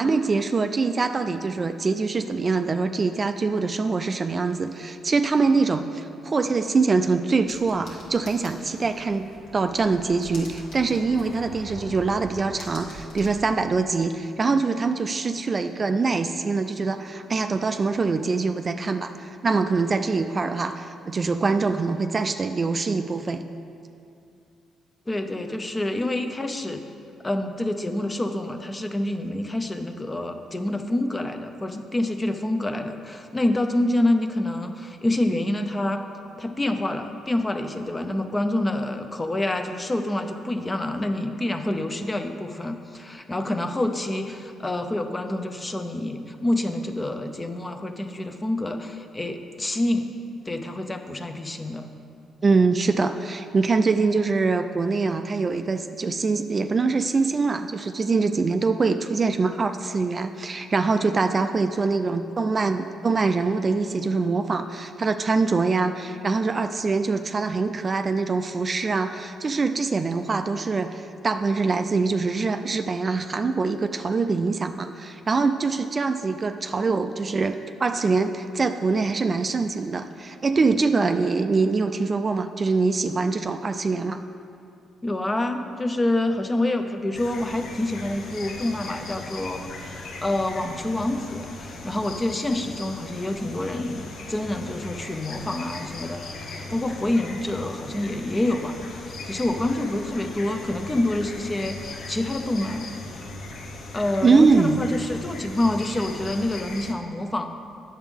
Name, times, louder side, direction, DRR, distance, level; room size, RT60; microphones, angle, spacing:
voice 1, 0.0-23.4 52.4-84.2 104.2-104.8, right 4 dB, 35° right, 7 dB, 0.3 m, -24 dB
sound 1, 7.4-13.4, left 1 dB, 80° left, 1.9 m, -43 dB
voice 2, 25.1-26.8 27.2-36.0 36.4-50.1 50.5-51.9 85.0-102.8 103.9-107.5, left 1 dB, 20° left, 7 dB, 0.6 m, -27 dB
sound 2, 87.1-106.9, left 2 dB, 65° left, 0.9 m, -38 dB
8.9 x 7.1 x 3.5 m, 2.5 s
cardioid pair, 90°, 0 cm